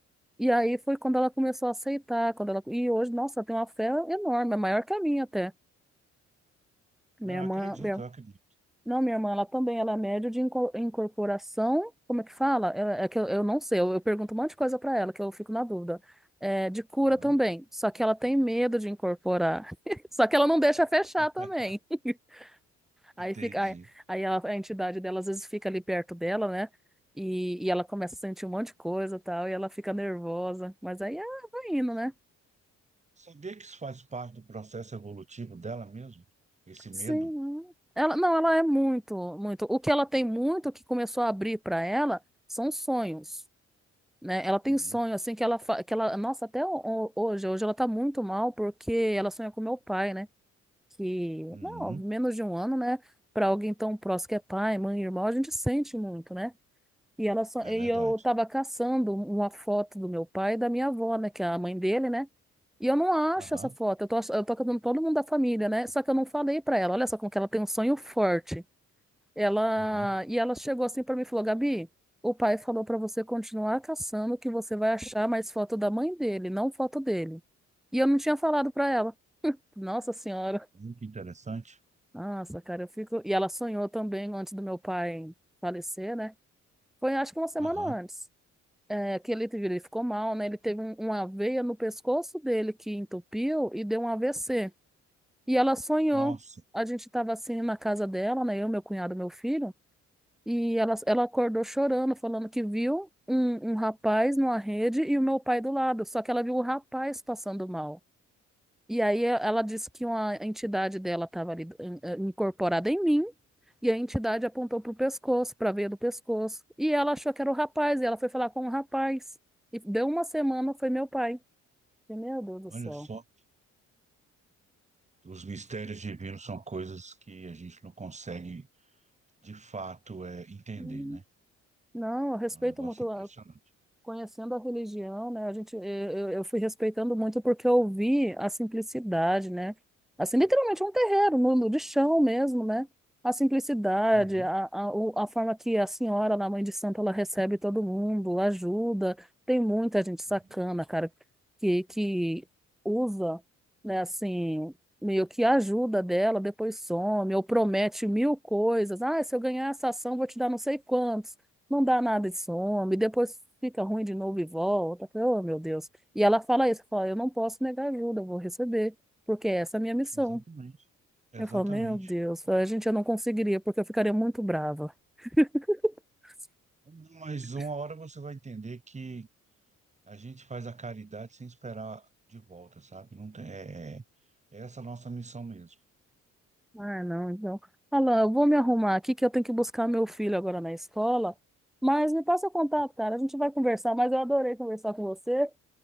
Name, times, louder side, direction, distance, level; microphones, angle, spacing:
voice 1, 0.4-5.5 7.2-8.0 8.9-16.0 16.4-22.5 23.2-23.7 24.1-26.7 27.2-32.1 37.1-37.6 38.0-42.2 42.5-43.4 44.2-50.3 51.0-53.0 53.4-56.5 57.2-62.3 62.8-63.5 63.8-68.6 69.4-71.9 72.2-77.4 77.9-79.1 79.4-80.7 82.1-85.3 85.6-86.3 87.0-88.1 88.9-94.7 95.5-96.4 96.7-99.7 100.5-108.0 108.9-113.3 113.8-119.2 119.7-121.4 122.1-123.1 130.9-131.2 131.9-133.3 134.1-139.7 140.2-142.9 143.2-151.1 151.6-152.4 152.8-153.4 153.8-154.7 155.0-161.3 161.7-163.3 163.6-165.9 166.1-168.9 169.3-170.4 171.4-174.9 175.2-175.9 176.2-176.3 186.7-187.6 187.9-191.3 191.8-195.5, equal, ahead, 0.4 m, -28 dB
voice 2, 7.2-8.3 17.1-17.3 21.4-21.7 23.2-23.9 33.2-36.2 36.7-37.3 44.6-45.0 51.5-52.0 57.6-58.2 63.4-63.8 69.8-70.2 80.7-81.8 87.6-88.0 96.1-96.6 122.7-123.2 125.2-128.7 129.4-131.2 132.5-133.6 144.1-144.5 170.1-170.8 171.3-172.1 176.8-179.3 180.1-184.0 184.5-185.8, right 4 dB, 25° right, 1.6 m, -41 dB
cardioid pair, 90°, 30 cm